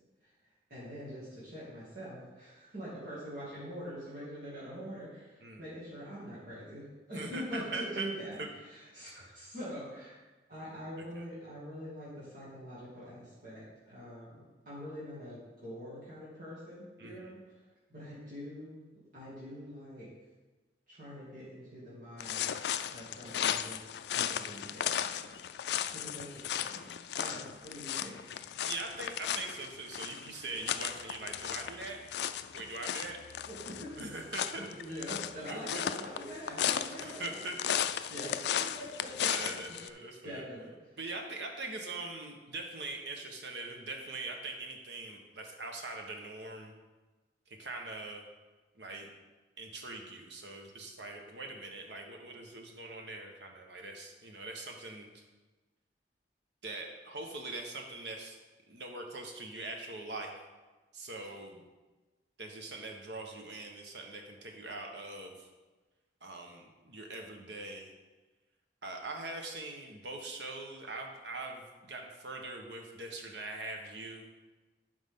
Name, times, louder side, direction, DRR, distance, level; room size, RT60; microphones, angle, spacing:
voice 1, 0.7-8.3 8.6-10.2 10.5-17.6 17.9-18.8 19.1-20.1 20.9-22.5 22.9-23.8 24.1-25.4 25.9-28.2 33.5-34.1 34.8-37.4 38.1-39.3 40.2-40.7, equal, 50° right, -10 dB, 2.4 m, -44 dB
voice 2, 7.1-8.1 8.4-8.5 11.2-11.3 17.0-17.3 28.7-32.0 32.5-33.2 34.0-34.7 35.5-35.9 37.0-37.8 39.2-40.5 41.0-46.7 47.5-48.2 48.8-49.1 49.6-55.2 56.6-58.4 58.7-60.4 60.9-61.6 62.4-65.5 66.2-67.9 68.8-74.3, right 2 dB, 80° right, 3 dB, 1.2 m, -42 dB
sound 1, 22.2-39.9, left 10 dB, 70° left, 0.3 m, -36 dB
11.0 x 5.1 x 3.7 m, 1.2 s
head